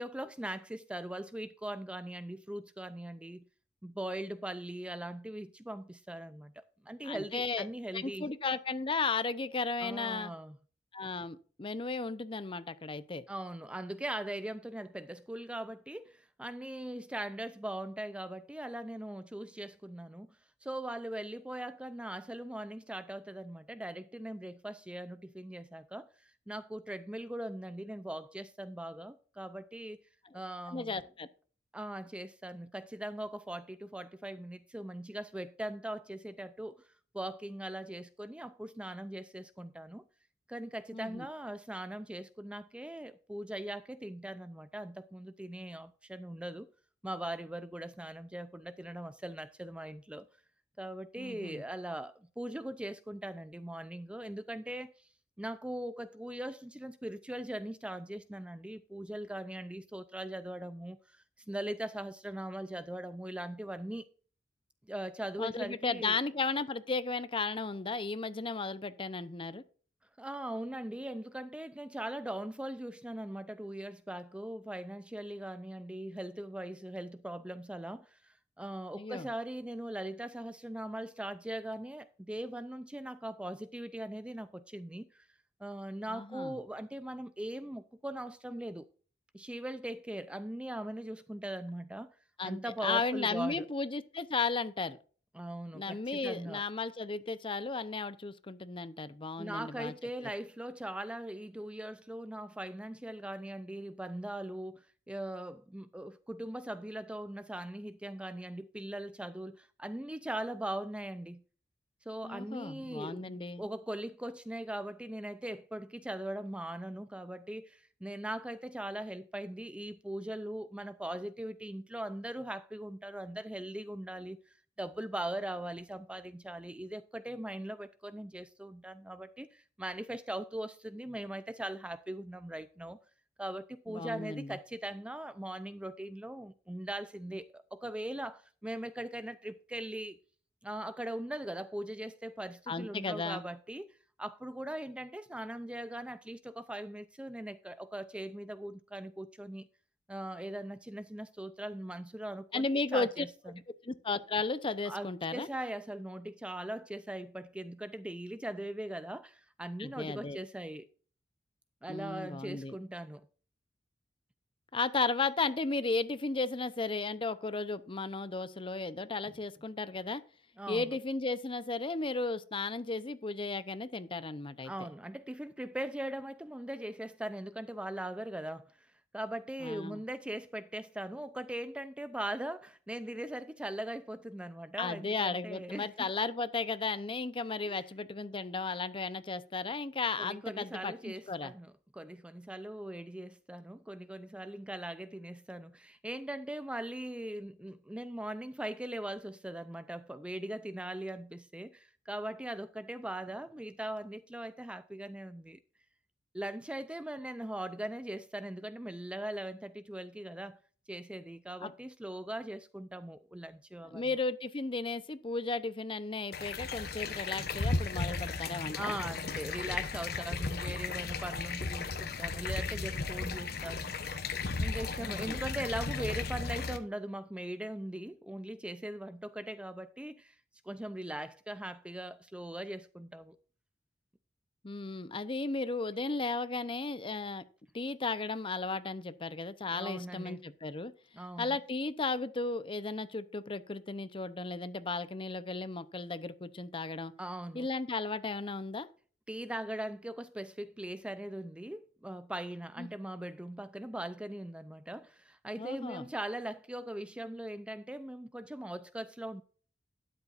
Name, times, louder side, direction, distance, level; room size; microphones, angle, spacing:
voice 1, 0.0-3.4 3.8-8.3 9.8-10.6 13.3-20.4 20.6-30.0 30.3-31.0 31.7-36.8 37.1-40.0 40.5-46.7 47.0-50.3 50.8-55.1 55.4-64.1 64.9-66.2 70.2-85.3 85.6-88.9 89.3-92.1 92.4-93.7 95.3-96.6 99.4-111.4 112.1-133.0 133.4-140.2 140.6-149.7 150.1-153.5 154.9-160.9 161.8-163.3 170.6-170.9 174.6-186.1 187.7-187.9 190.2-205.6 206.3-210.6 210.9-214.0 218.8-223.9 224.6-230.4 230.6-233.4 239.7-240.4 241.1-241.6 247.2-247.7 249.3-259.4, right 1 dB, 5° right, 0.4 m, -40 dB
voice 2, 7.0-7.7 7.9-10.3 10.9-13.2 30.7-31.3 40.9-41.3 51.2-51.6 65.4-69.6 78.9-79.3 86.1-86.5 92.4-95.0 95.7-99.9 100.2-100.3 112.2-113.6 133.9-134.6 142.7-143.4 152.5-153.2 153.8-155.5 159.8-160.4 161.9-162.8 164.7-170.2 170.7-174.7 179.6-180.0 184.8-191.5 211.6-211.7 213.9-218.9 225.0-225.4 234.6-237.4 237.7-240.9 241.4-247.1 247.5-248.9 252.8-252.9 255.6-256.0, left 3 dB, 30° left, 0.7 m, -35 dB
sound 1, 216.3-226.8, left 4 dB, 60° left, 1.0 m, -35 dB
12.0 x 9.8 x 2.5 m
head